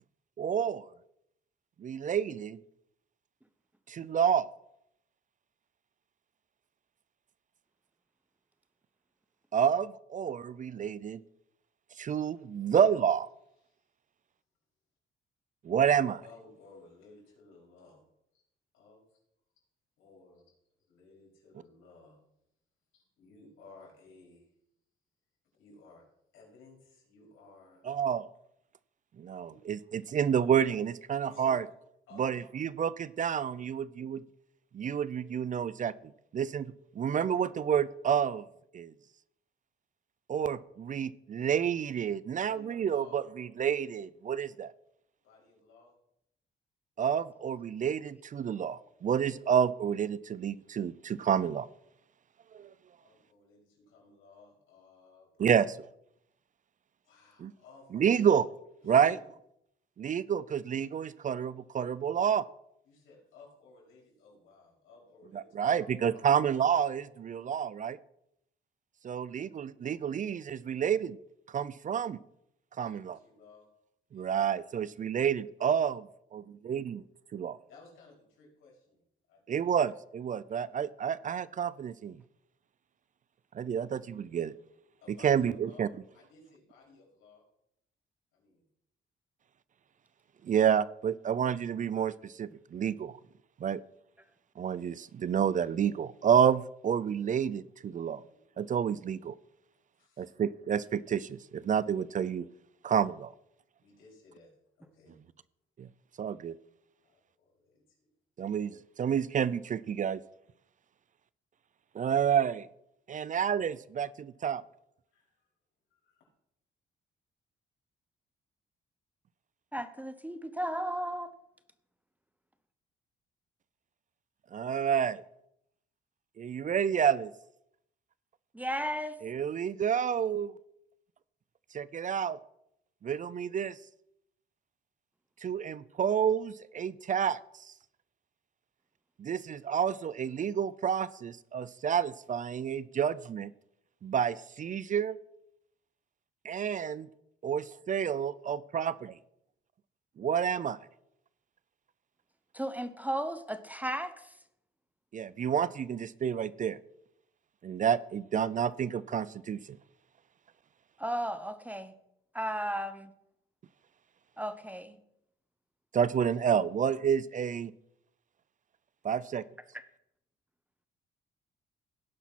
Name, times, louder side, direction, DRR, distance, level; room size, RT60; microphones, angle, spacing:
voice 1, 0.4-0.9 1.8-2.6 3.9-4.5 9.5-11.2 12.0-13.3 15.6-16.2 27.9-28.3 29.2-31.7 32.2-34.2 34.7-35.9 36.3-38.4 38.7-38.9 40.3-44.7 47.0-51.7 52.5-52.7 55.4-55.8 57.4-57.5 57.9-58.5 58.8-59.2 60.0-62.5 65.3-68.0 69.0-71.2 71.5-72.2 72.8-73.2 74.1-76.1 76.3-77.0 77.3-77.6 79.5-82.2 83.5-84.5 85.2-85.9 90.4-93.2 93.6-93.8 94.6-98.2 98.6-99.3 100.2-102.5 102.8-103.3 105.8-105.9 106.2-106.6 108.4-110.2 111.9-112.7 113.1-114.6 124.5-125.2 126.4-127.3 129.2-130.5 131.7-132.4 133.0-133.8 135.4-137.7 139.2-143.5 144.0-145.2 146.4-147.0 147.4-148.9 150.2-150.8 155.1-156.8 157.6-159.8 165.9-167.7 169.0-169.4, right 8 dB, 40° right, 19 dB, 0.4 m, -29 dB
voice 2, 16.2-18.0 18.3-18.4 18.7-19.1 20.0-20.5 20.9-22.2 22.9-24.5 25.5-26.0 26.3-27.8 29.4-29.6 31.2-31.6 32.1-32.4 42.3-43.2 45.2-45.9 53.0-55.6 57.0-58.3 58.8-59.2 62.8-65.8 66.1-66.3 72.8-73.7 74.1-74.4 77.7-79.0 79.3-79.7 85.0-87.4 88.3-88.6 98.2-98.4 100.0-100.3 103.8-105.2 107.0-108.1 112.0-112.1 113.1-113.3 115.1-115.5 115.9-116.3, left 3 dB, 85° left, -2 dB, 4.7 m, -57 dB
voice 3, 119.7-121.3 128.5-129.2 152.5-154.3 161.0-161.9 162.3-163.1 164.4-165.0, equal, 10° right, 10 dB, 0.9 m, -34 dB
17.0 x 5.8 x 4.2 m, 0.77 s
cardioid pair, 90°, 20 cm